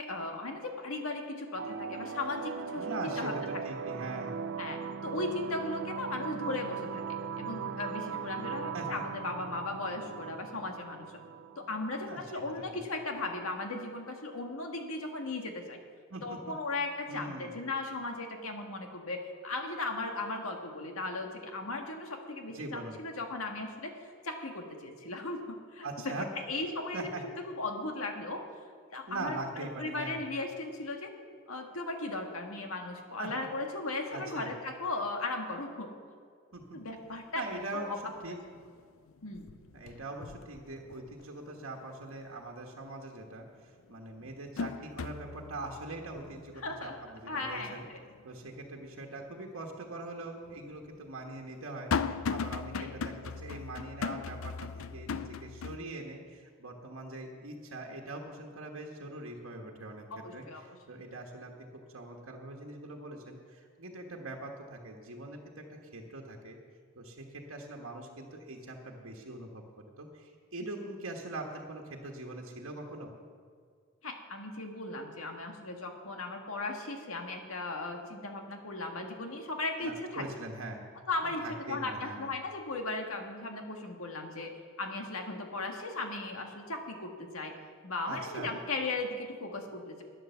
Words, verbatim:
আ হয় না যে পারিবারিক কিছু কথা থাকে বা সামাজিক কিছু না সেটা চিন্তাভাবনা তো থাকে। ঠিকই, হ্যাঁ। হ্যাঁ, তো ওই চিন্তাগুলোকে না মানুষ ধরে বসে থাকে এবং আ বিশেষ করে আসলে হয় কি যে আমাদের বাবা-মা বা বয়স্করা বা সমাজের মানুষরা। তো আমরা যখন হ্যাঁ, আসলে সেটা অন্য তো কিছু একটা ভাবি বা আমাদের জীবনকে আসলে অন্য দিক দিয়ে যখন নিয়ে যেতে চাই, তখন ওরা একটা চাপ হুম। দেয় যে না সমাজে এটা কেমন মনে করবে। আমি যদি আমার আমার গল্প বলি তাহলে হচ্ছে কি আমার জন্য সবথেকে বেশি জি, চাপ বলুন। ছিল যখন আমি আসলে চাকরি করতে চেয়েছিলাম। আচ্ছা। ব্যাপারটা এই সময়টাতে শুনতে খুব অদ্ভুত লাগলেও আ না আমার মানে লাগতেই পারে, হ্যাঁ। পরিবারের রিঅ্যাকশন ছিল যে, আ "তোমার কি দরকার মেয়ে মানুষ, পড়ালেখা করেছ হয়েছে এবার আচ্ছা। ঘরে থাকো, অ আরাম করো।" তো ব্যাপারটা না এত এটাও অবাক অবশ্য ঠিক। হুম। এটা অবশ্য ঠিক যে ঐতিহ্যগত চাপ আসলে আমাদের সমাজে যেটা মানে মেয়েদের চাকরি করার ব্যাপারটা আসলেই এটা ঐতিহ্যগত চাপ আপনি যেটা হ্যাঁ, বলছেন। এটাই। তো সেক্ষেত্রে বিষয়টা খুবই কষ্টকর হলেও এগুলো কিন্তু মানিয়ে নিতে হয়। আবার অনেক ক্ষেত্রে দেখা যাচ্ছে এই মানিয়ে নেওয়ার ব্যাপারটা থেকে নিজেকে সরিয়ে এনে বর্তমান যে ইচ্ছা এটাও পোষণ করা বেশ জরুরি হয়ে ওঠে অনেক ক্ষেত্রে। অবশ্যই, তো অবশ্যই। এটা আসলে আপনি খুব চমৎকারভাবে জিনিসগুলো বলেছেন। কিন্তু একটা ব্যাপার তো থাকে, জীবনের কিন্তু একটা ক্ষেত্র থাকে। তো সেক্ষেত্রে আসলে মানুষ কিন্তু এই চাপটা বেশি অনুভব করে। তো এরকম কি আসলে আপনার কোন ক্ষেত্র জীবনে ছিল কখনো? হ্যাঁ, আমি যে বললাম যে আমি আসলে যখন আমার পড়া শেষে আমি একটা আ চিন্তা-ভাবনা করলাম বা জীবন নিয়ে সবার একটা আচ্ছা ইচ্ছা থাকে। করেছিলেন, হ্যাঁ। তো আমার ইচ্ছাটা থাকতেই ধরুন পারে, আমি হ্যাঁ। আসলে হয় না যে পরিবারের কারোর সামনে পোষণ করলাম যে, আমি আসলে এখন তো পড়া শেষ, আমি আসলে চাকরি করতে চাই বা হয় না যে আচ্ছা। আমি ক্যারিয়ার এর দিকে একটু ফোকাস করতে চাই।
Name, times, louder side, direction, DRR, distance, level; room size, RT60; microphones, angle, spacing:
voice 1, 0.0-3.3 4.6-11.2 11.5-15.8 16.2-23.9 24.2-27.1 27.5-28.4 28.9-31.1 31.5-35.9 36.7-38.0 38.3-38.4 39.2-39.5 46.6-47.0 47.3-48.0 52.7-52.9 60.2-60.6 74.0-80.2 81.1-81.4 81.7-87.5 87.8-90.0, left 2 dB, 85° left, 3 dB, 1.7 m, -37 dB
sound 1, 1.6-12.6, right 6 dB, 60° right, 0.5 m, -39 dB
voice 2, 2.7-4.3 8.7-9.0 11.9-12.2 16.1-16.5 17.1-17.5 22.5-23.0 25.8-26.3 26.9-27.2 29.1-30.2 33.2-33.3 34.1-34.5 36.5-36.8 37.3-38.4 39.7-47.8 48.2-66.6 66.9-73.1 79.8-80.8 81.2-82.3 88.1-88.5, right 2 dB, 75° right, 0 dB, 1.3 m, -42 dB
sound 2, 36.6-36.7 37.1-37.6 38.0-38.8 39.1-41.3 41.7-41.8 43.3-43.4 43.9-49.0 49.4-49.5 50.4-55.8, left 5 dB, 70° left, 0.5 m, -38 dB
12.0 x 10.0 x 6.9 m, 2.1 s
head